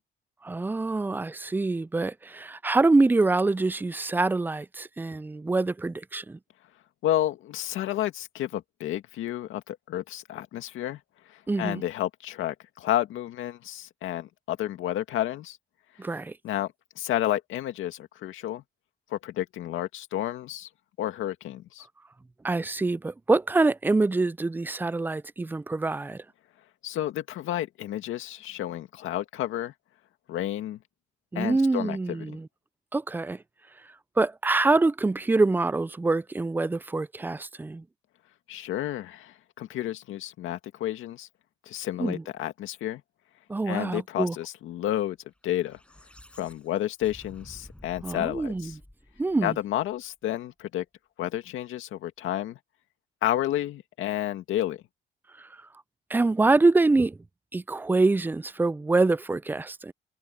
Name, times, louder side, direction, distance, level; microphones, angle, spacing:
voice 1, 0.4-6.4 11.5-11.8 16.0-16.3 22.4-26.2 31.3-32.5 32.9-33.4 34.2-37.8 42.0-42.2 43.5-44.4 48.0-48.7 49.2-49.5 55.4-55.5 56.1-57.2 57.5-59.9, right 3 dB, 10° right, 0.3 m, -25 dB
voice 2, 7.0-11.0 11.6-15.6 16.4-18.6 19.1-20.7 21.0-21.9 26.8-29.7 30.3-30.8 31.4-32.4 38.5-41.3 41.7-43.0 43.7-45.2 45.4-45.8 46.4-48.8 49.4-50.8 51.2-52.6 53.2-54.8, left 13 dB, 85° left, 2.2 m, -31 dB
sound 1, 45.5-49.9, left 1 dB, 5° left, 7.1 m, -51 dB
cardioid pair, 90°, 20 cm